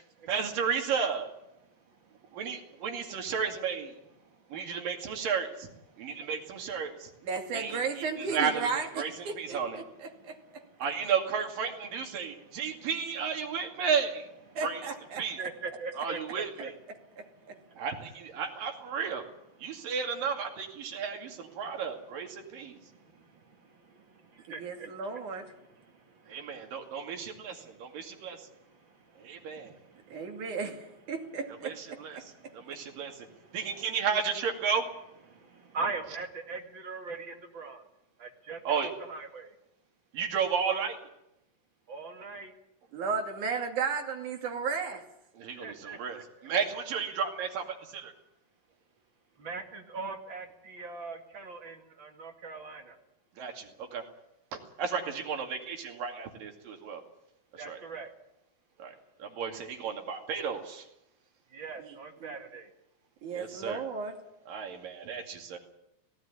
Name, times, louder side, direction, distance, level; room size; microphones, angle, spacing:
voice 1, 0.3-1.3 2.4-3.9 4.5-5.5 6.0-7.1 7.5-8.7 9.0-9.8 10.8-14.3 14.6-14.8 15.2-15.4 16.0-16.7 17.8-19.2 19.6-22.8 26.3-28.5 29.2-29.7 31.6-32.2 32.5-33.3 33.5-34.8 38.7-38.9 40.1-41.0 45.4-48.1 53.4-54.0 54.8-57.0 57.5-57.8 58.8-58.9 59.2-60.9 63.3-63.8 64.5-65.6, right 6 dB, 80° right, 4.1 m, -33 dB
voice 2, 1.7-2.1 4.2-4.7 6.1-6.3 10.1-10.8 12.1-12.6 14.5-14.6 15.4-16.7 17.4-17.9 19.6-19.9 20.9-21.0 21.6-21.8 22.3-25.2 25.6-30.4 32.2-33.8 35.3-37.8 38.2-39.5 41.9-42.5 45.5-46.5 49.4-53.0 57.6-58.1 61.5-62.7, right 4 dB, 40° right, 2.5 m, -43 dB
voice 3, 7.2-10.6 14.6-15.2 17.2-17.6 24.5-25.4 30.1-32.2 42.9-45.0 61.8-62.0 62.2-62.3 63.2-64.2, right 5 dB, 65° right, 3.9 m, -35 dB
17.5 x 17.0 x 9.7 m
omnidirectional pair, 3.9 m